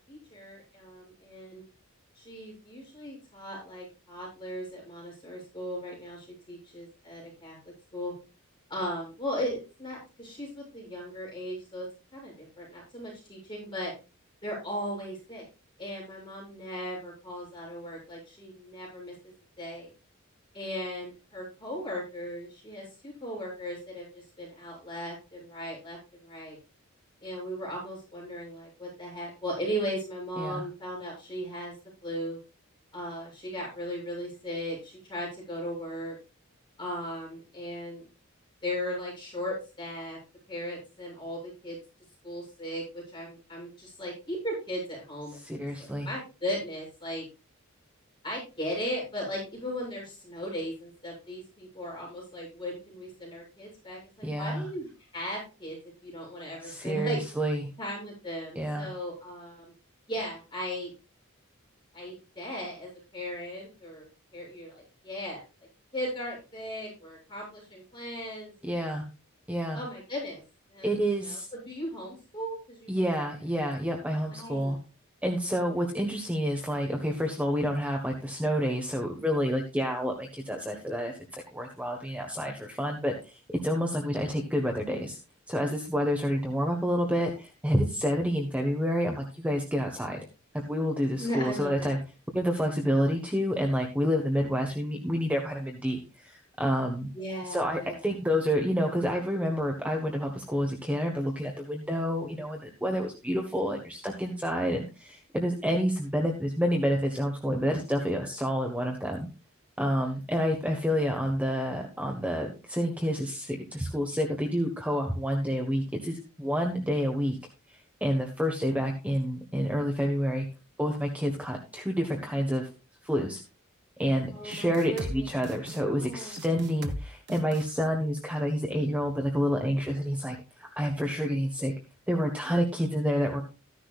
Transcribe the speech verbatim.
teacher, um, and she's usually taught like toddlers at Montessori school. Right now, she teaches at a Catholic school. Um, well, it's not because she's with the younger age, so it's kind of different. Not so much teaching, but they're always sick. And my mom never calls out of work. Like she never misses a day. And her coworkers, she has two coworkers that have just been out left and right, left and right. And we were almost wondering like what the heck. Well, anyways, my Yeah. mom found out she has the flu. Uh, she got really, really sick. She tried to go to work. Um, and they're like short staffed. The parents send all the kids to school sick, which I'm I'm just like, keep your kids at home if it's sick. Seriously. My goodness, like I get it, but like even when there's snow days and stuff, these people are almost like, when can we send our kids back? It's like, why do Yeah. you have kids if you don't want to ever spend like Seriously. time with them? Yeah. So um yeah, I I get as a parent or parent, you're like, yeah, like the kids aren't sick, we're accomplishing plans, and Yeah. Yeah. oh my goodness. And It you know, is so do you homeschool? Because you said Yeah, that. yeah, yep, I homeschool. And so what's interesting is like, okay, first of all, we don't have like the snow days. So really like, yeah, I'll let my kids outside for that if it's like worthwhile being outside for fun. But it's almost like we I take good weather days. So as this weather's starting to warm up a little bit, and it's seventy in February, I'm like, you guys get outside. Like we will do the school. So by the time we have the flexibility to, and like we live in the Midwest, we need we need our vitamin D. Um, so Yeah, I, I think those are, you know, because I remember I went to public school as a kid. I remember looking at the window, you know, when the weather was beautiful and you're stuck inside. And if there's any some benefit, there's many benefits to homeschooling, but that's definitely a solid one of them. Um, and I, I feel you on the on the sending kids to, sick, to school sick. If they do co-op one day a week, it's just one day a week. And the first day back in in early February, both my kids caught two different kinds of flus and oh, that's shared it to each other. So it was terrible. extending. And my son, who's kind of, he's an eight year old, but like a little anxious, and he's like, I am for sure getting sick. There were a ton of kids in there that were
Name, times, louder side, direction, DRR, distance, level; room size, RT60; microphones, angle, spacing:
voice 1, 0.1-1.6 2.2-7.6 7.9-8.1 8.7-11.9 12.1-13.9 14.4-15.5 15.8-19.9 20.5-26.6 27.2-31.7 32.0-32.4 32.9-36.2 36.8-38.1 38.6-40.2 40.5-41.8 42.2-45.4 45.8-47.2 48.2-54.9 55.1-55.8 56.0-57.2 57.8-59.7 60.1-60.9 61.9-65.4 65.9-68.9 69.7-70.4 70.7-71.0 71.2-73.0 74.3-74.8 91.2-92.0 97.1-98.0 124.3-125.4 125.7-126.4, equal, 20° left, -3 dB, 7.1 m, -37 dB
voice 2, 45.4-46.1 54.2-54.6 56.6-57.7 58.5-58.9 68.6-69.0 69.5-69.8 70.8-71.5 72.9-74.8 75.2-85.2 85.5-90.2 90.7-92.0 92.3-97.1 97.4-109.3 109.8-117.4 117.7-120.5 120.8-122.7 123.0-123.4 124.0-131.7 132.1-133.4, equal, 5° right, 2 dB, 1.3 m, -29 dB
Snare Beat, 124.5-125.2 125.4-125.8 126.4-127.0 127.3-127.6, equal, 50° right, 1.4 m, -37 dB
14.5 x 10.5 x 2.4 m, 0.30 s
head